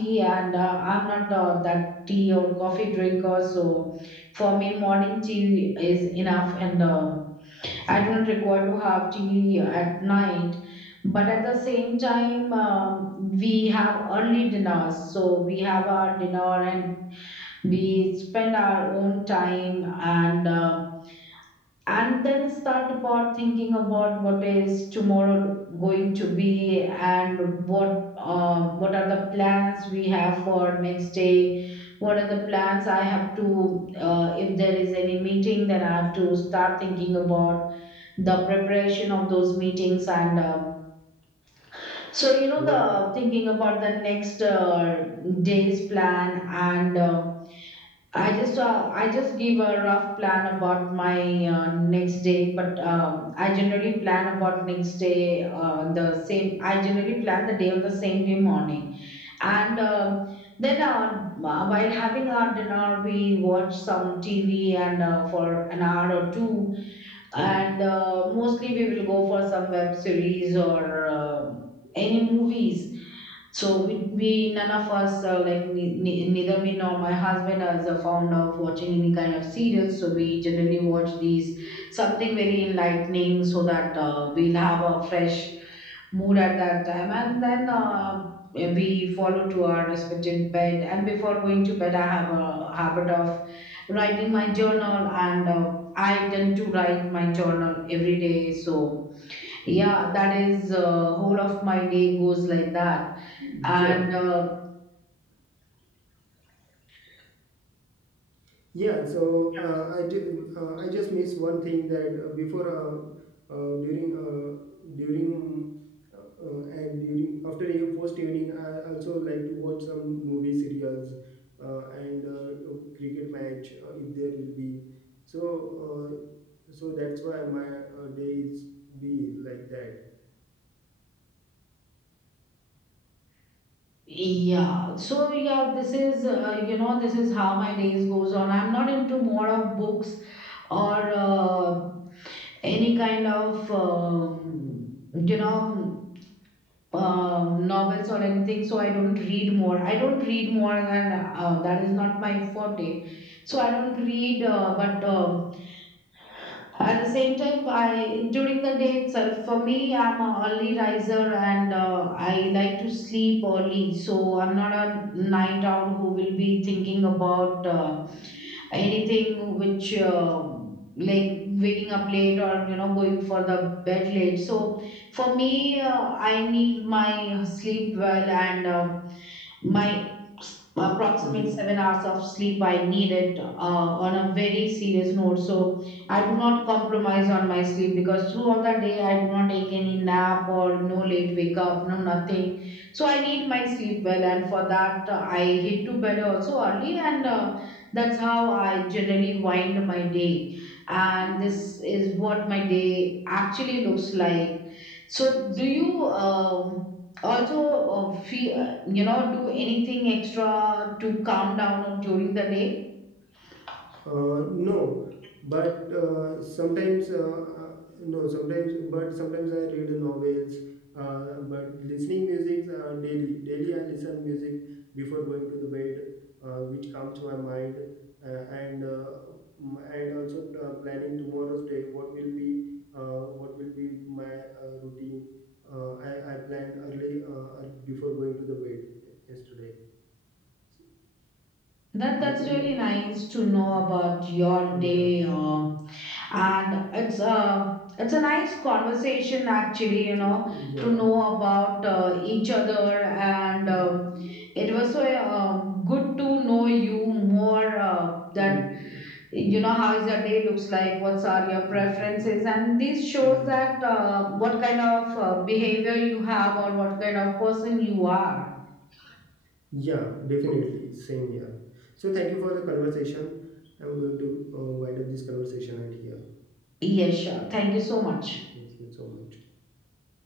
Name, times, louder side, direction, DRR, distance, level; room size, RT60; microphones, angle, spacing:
voice 1, 0.0-7.2 7.5-20.8 21.1-21.4 21.9-37.6 37.9-40.7 41.7-47.9 48.1-71.6 71.9-88.2 88.5-104.5 134.1-141.9 142.2-144.8 145.1-146.0 146.9-155.9 156.2-180.1 180.4-206.8 207.2-212.7 213.4-214.0 241.9-247.7 248.0-258.6 259.0-268.5 269.0-269.1 276.8-278.4, equal, 5° left, -5 dB, 0.6 m, -24 dB
voice 2, 42.6-43.1 71.8-71.9 75.9-76.2 81.5-81.8 85.4-85.5 99.4-99.5 103.4-104.1 108.7-113.1 113.5-115.7 116.1-121.2 121.6-124.8 125.3-126.3 126.7-128.6 128.9-129.9 164.8-165.3 168.0-168.7 181.2-181.6 184.2-184.9 186.0-186.6 193.3-193.4 201.2-201.7 205.3-205.6 214.0-215.1 215.4-220.6 220.9-224.6 224.9-226.0 226.4-227.8 228.2-232.6 232.9-235.3 235.6-239.7 242.2-242.9 243.6-243.9 244.7-245.2 250.2-251.1 253.6-254.4 254.7-254.8 256.7-257.3 258.4-259.0 261.7-262.4 263.2-263.5 266.5-267.1 269.7-271.5 272.0-273.4 273.8-276.2 278.5-279.3, right 2 dB, 75° right, 3 dB, 0.4 m, -31 dB
2.5 x 2.0 x 3.9 m, 0.88 s
head